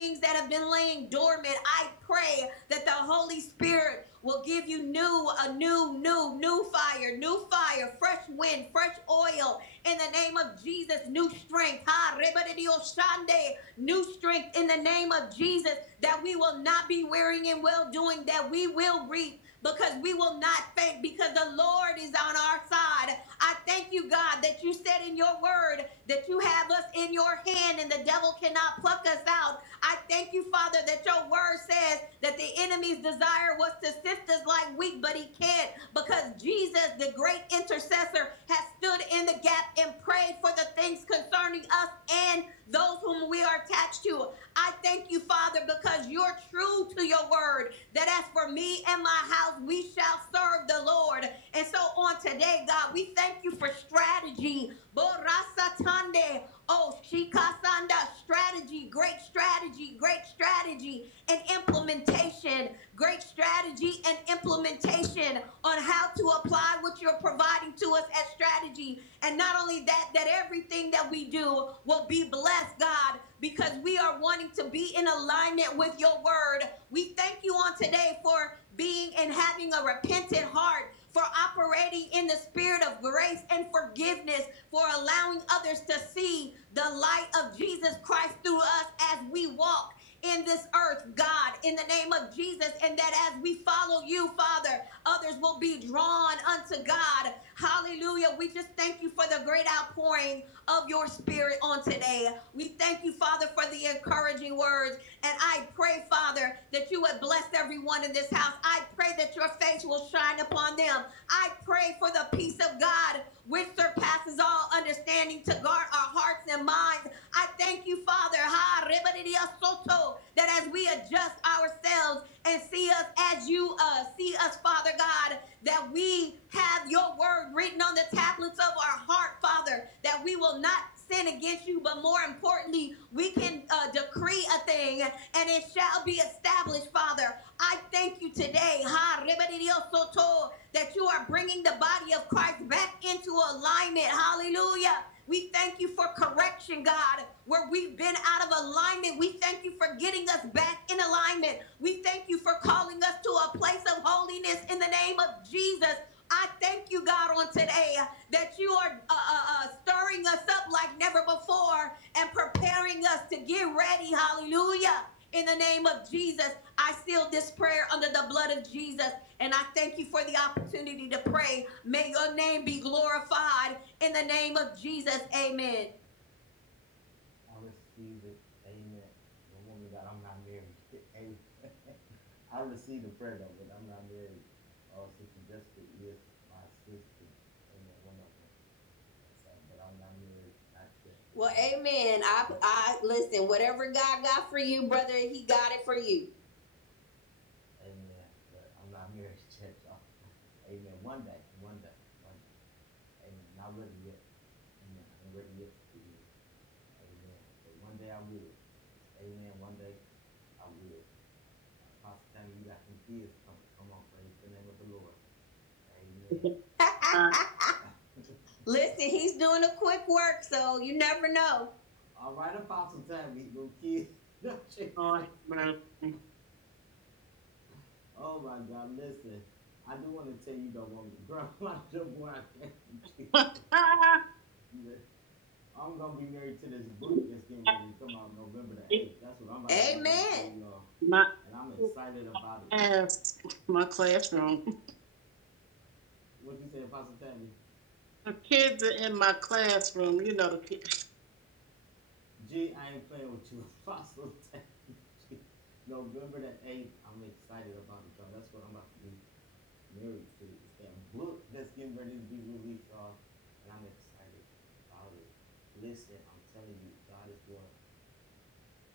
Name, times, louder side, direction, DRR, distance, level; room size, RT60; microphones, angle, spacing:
voice 1, 0.0-4.0 4.2-19.3 19.6-29.6 29.8-44.3 44.6-54.7 54.9-56.4 56.7-61.0 61.3-69.0 69.2-80.8 81.1-84.4 84.7-89.8 90.2-100.4 100.7-122.2 122.4-130.8 131.1-137.3 137.6-140.5 140.7-145.0 145.3-155.9 156.3-161.9 162.1-165.0 165.3-166.5 166.8-169.1 169.4-173.7 174.0-175.9 191.3-196.2 216.8-217.7 218.7-221.7 239.7-240.5, left 5 dB, 60° left, 7 dB, 0.5 m, -28 dB
voice 2, 177.5-178.4 178.6-179.1 179.4-182.2 182.5-184.4 184.9-186.2 186.4-187.3 187.7-188.5 189.2-191.8 192.4-192.8 197.8-200.0 200.6-201.9 202.2-202.4 203.2-204.2 204.8-206.3 207.0-208.5 209.1-209.9 210.6-211.0 211.8-215.2 215.9-216.5 217.8-218.3 222.1-224.1 224.4-224.9 225.1-225.3 225.6-225.7 227.7-227.9 228.1-229.4 229.8-233.3 234.7-235.0 235.7-240.8 241.4-242.7 246.4-247.5 252.4-254.6 255.7-259.2 259.9-263.1 263.6-264.4 264.9-265.3 265.7-267.8, equal, 30° right, 1 dB, 0.8 m, -47 dB
voice 3, 233.7-234.2 237.1-237.2 237.7-237.8 238.9-239.0 241.0-241.3 241.8-241.9 242.7-243.1 243.4-244.6 248.3-251.0, right 7 dB, 85° right, 12 dB, 0.4 m, -26 dB
4.5 x 2.2 x 3.8 m, 0.42 s
head